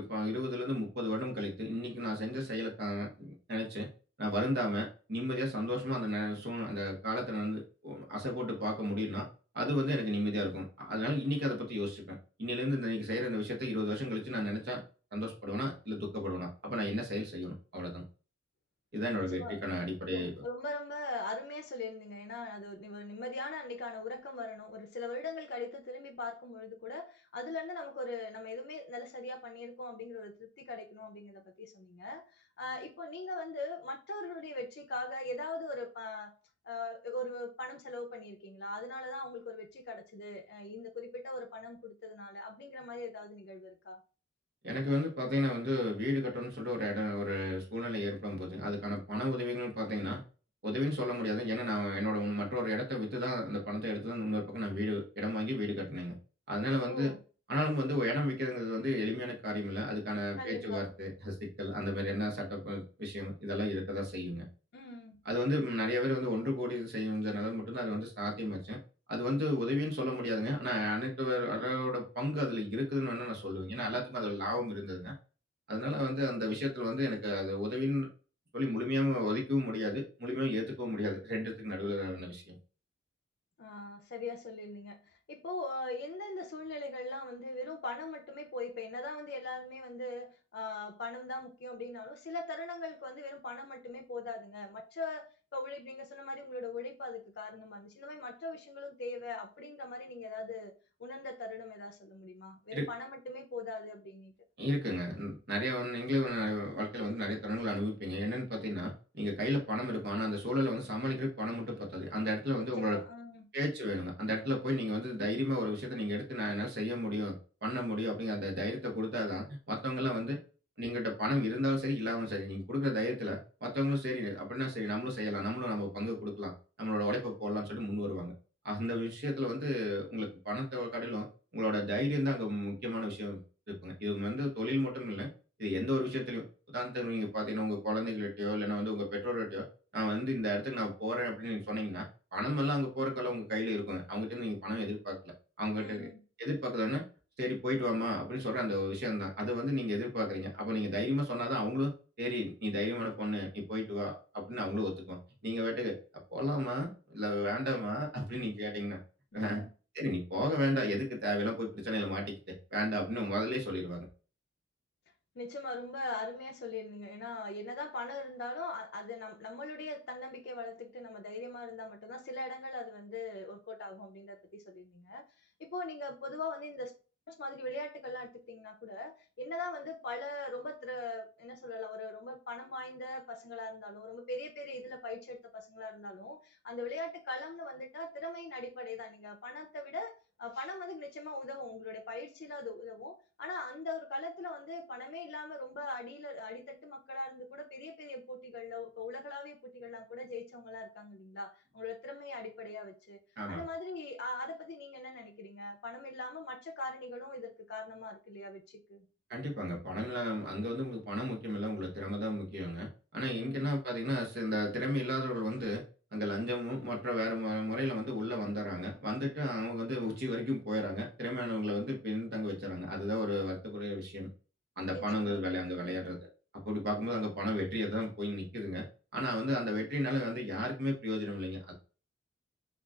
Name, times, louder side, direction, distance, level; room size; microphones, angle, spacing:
voice 1, 0.0-3.9 4.2-9.3 9.5-14.8 15.1-18.0 18.9-20.3 44.6-50.2 50.6-56.2 56.5-57.1 57.5-64.5 65.2-68.8 69.1-75.1 75.7-78.1 78.5-82.6 102.7-102.9 104.6-113.0 113.5-120.4 120.8-126.5 126.8-128.3 128.6-131.3 131.5-133.4 133.7-135.3 135.6-139.6 139.9-142.1 142.3-146.1 146.4-147.0 147.4-151.9 152.2-156.0 156.3-159.0 159.3-159.6 159.9-164.1 203.4-203.6 209.3-215.8 216.1-224.3 224.8-226.2 226.7-228.8 229.1-231.7, left 1 dB, 60° right, 1.0 m, -34 dB
voice 2, 19.1-19.6 20.1-36.3 36.6-44.0 56.8-57.2 60.4-60.9 64.7-65.2 83.6-85.0 85.3-100.7 101.0-104.3 112.5-113.4 145.8-146.2 159.3-159.7 165.4-175.2 175.6-176.9 177.3-203.2 203.5-209.1 213.3-213.7 224.9-226.2, left 2 dB, 60° left, 0.5 m, -41 dB
3.8 x 2.3 x 2.4 m
head